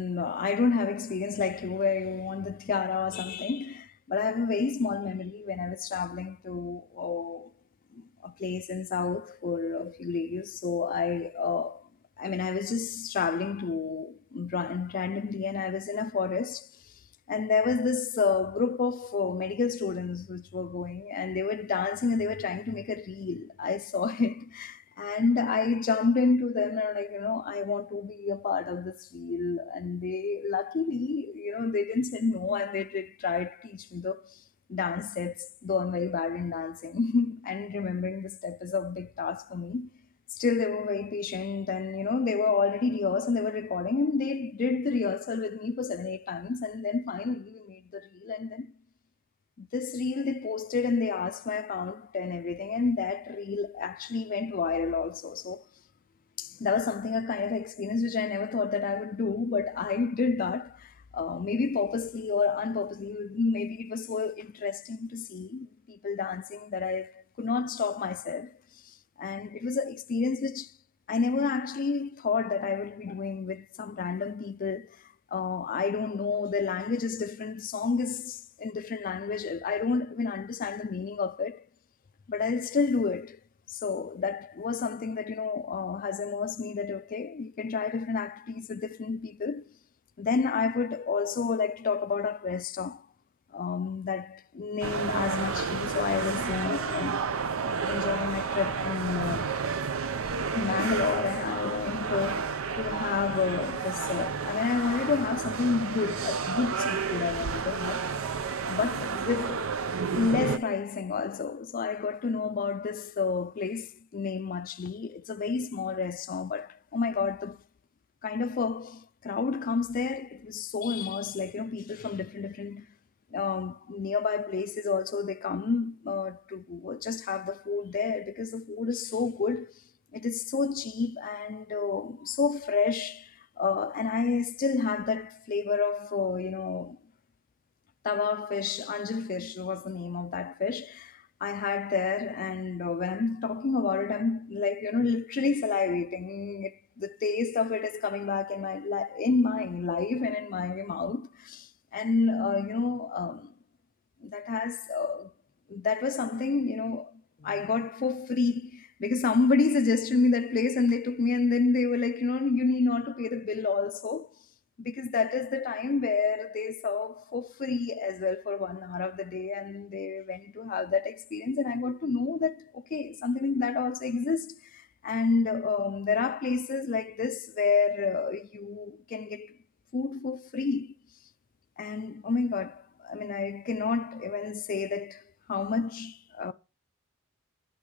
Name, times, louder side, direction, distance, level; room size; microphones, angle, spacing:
voice 1, 0.0-7.5 8.0-11.9 12.2-16.7 17.3-34.4 34.7-39.9 40.3-48.7 49.6-55.6 56.4-68.6 69.2-70.7 71.1-75.0 75.3-81.6 82.3-83.4 83.7-89.7 90.2-93.1 93.5-97.3 97.8-99.5 100.5-108.0 108.7-109.7 110.1-117.6 118.2-122.9 123.3-129.7 130.1-133.3 133.6-137.0 138.0-153.5 154.2-155.3 155.7-164.3 164.8-179.6 179.9-180.9 181.8-185.2 185.5-186.5, left 5 dB, 45° left, 0.4 m, -30 dB
sound 1, 94.8-110.6, right 5 dB, 85° right, 0.6 m, -31 dB
10.0 x 3.5 x 6.4 m
head